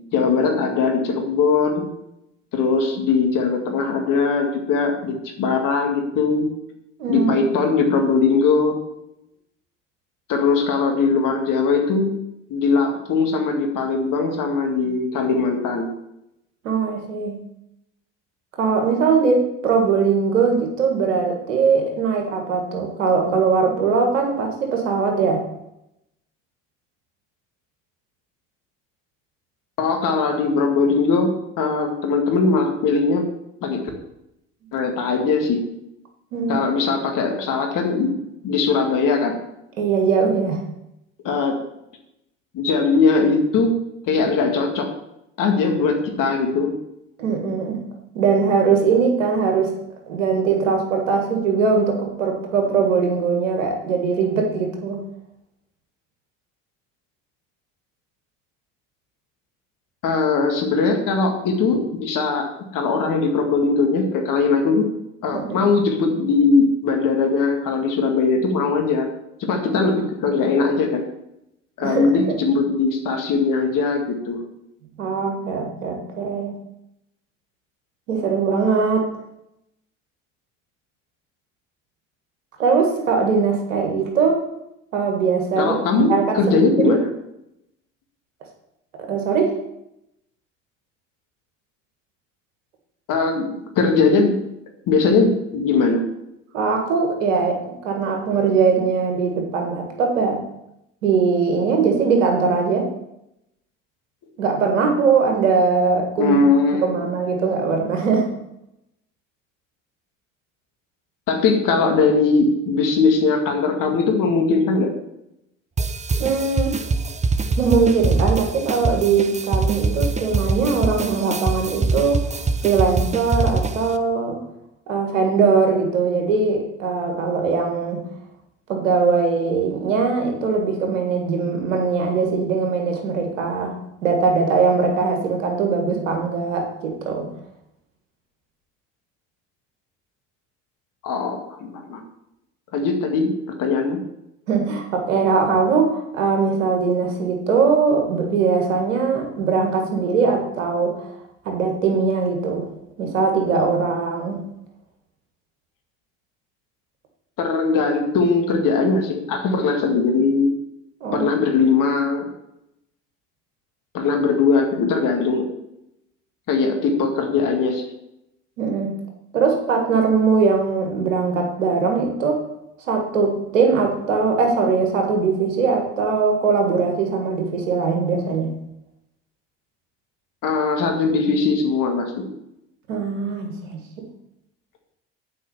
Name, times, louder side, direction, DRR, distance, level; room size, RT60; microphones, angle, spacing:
voice 1, 0.1-1.8 2.5-6.5 7.1-8.8 10.3-12.1 12.5-15.9 29.8-33.3 33.6-33.8 34.7-35.6 36.5-38.1 38.4-39.4 41.2-41.6 42.5-43.7 44.1-44.9 45.4-46.7 60.0-64.9 65.2-69.1 69.4-71.0 71.8-74.4 85.6-87.0 93.1-94.3 94.9-96.0 106.2-107.1 111.3-114.9 141.0-142.0 142.7-143.3 143.6-144.0 157.4-160.5 161.1-162.2 163.9-165.5 166.5-167.8 180.4-182.3, left 4 dB, 55° left, 3 dB, 2.1 m, -20 dB
voice 2, 7.0-7.5 16.6-17.4 18.6-25.4 36.3-36.5 39.8-40.6 47.2-47.8 48.1-49.7 50.1-55.0 65.3-65.6 69.7-69.8 71.8-72.4 75.0-76.5 78.1-79.1 82.6-84.4 84.9-87.0 89.1-89.5 96.5-100.4 101.0-102.9 104.4-106.4 106.8-108.3 116.2-116.8 117.6-122.2 122.6-124.4 124.9-128.0 128.7-133.7 134.0-137.3 144.5-151.1 151.4-152.7 153.0-154.4 161.0-161.3 168.6-168.9 169.3-172.4 172.8-178.5 182.9-184.1, right 5 dB, 85° right, 3 dB, 1.7 m, -21 dB
sound 1, 115.8-124.0, right 3 dB, 20° right, 0.7 m, -23 dB
8.6 x 4.8 x 7.0 m, 0.84 s
hypercardioid pair, 60°, 37 cm